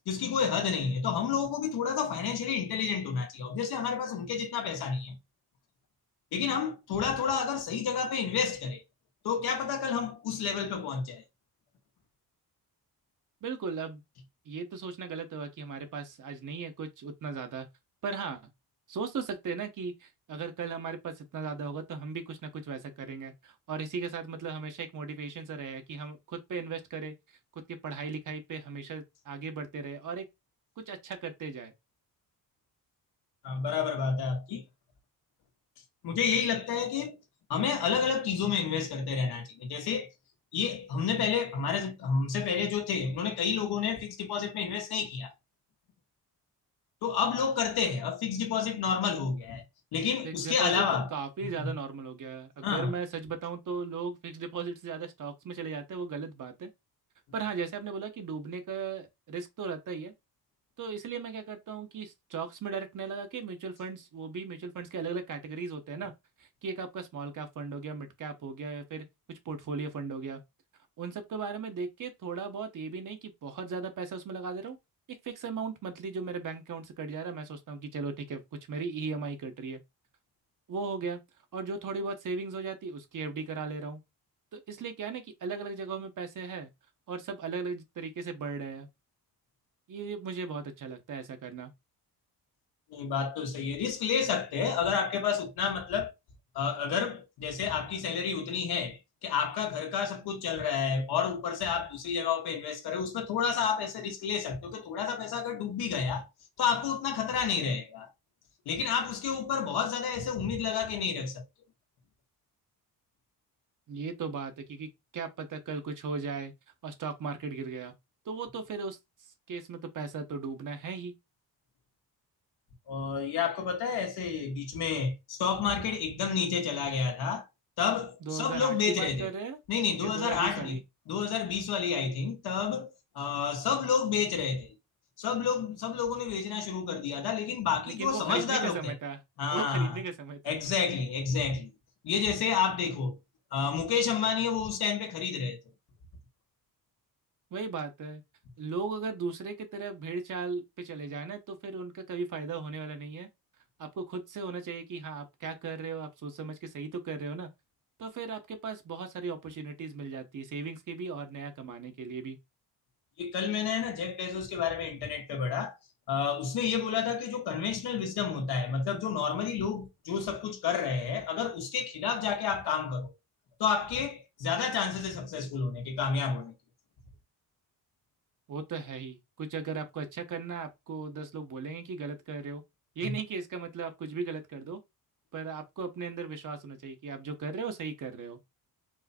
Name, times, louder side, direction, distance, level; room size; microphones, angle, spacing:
voice 1, 0.1-5.2 6.3-8.8 9.2-11.2 33.4-34.6 36.0-37.2 37.5-40.1 40.5-45.3 47.0-49.6 49.9-51.1 51.4-51.7 52.6-53.0 92.9-96.1 96.5-106.3 106.6-108.1 108.6-111.4 122.9-127.5 127.8-129.3 129.7-130.8 131.1-132.9 133.1-134.7 135.2-138.9 139.4-140.0 140.4-141.7 142.0-143.2 143.5-145.6 163.2-165.7 166.1-173.1 173.6-176.5 183.0-183.1, left 6 dB, 85° left, 1.4 m, -30 dB
voice 2, 13.4-14.0 14.5-17.7 18.0-18.4 18.9-27.1 27.5-30.2 30.8-31.7 50.2-50.8 51.1-56.7 57.3-60.1 60.8-66.1 66.4-70.4 71.0-74.8 75.1-78.4 78.7-79.8 80.7-81.2 81.5-84.0 84.5-86.7 87.1-88.9 89.9-91.7 113.9-114.9 115.1-116.5 116.8-117.9 118.2-119.0 119.5-121.1 128.2-129.6 130.0-130.8 137.8-139.2 139.5-140.6 147.5-148.2 148.6-153.3 153.8-157.5 158.0-162.4 178.5-182.6 183.0-184.8 185.3-188.4, right 5 dB, 55° right, 1.1 m, -37 dB
4.8 x 2.2 x 4.3 m
cardioid pair, 105°, 38 cm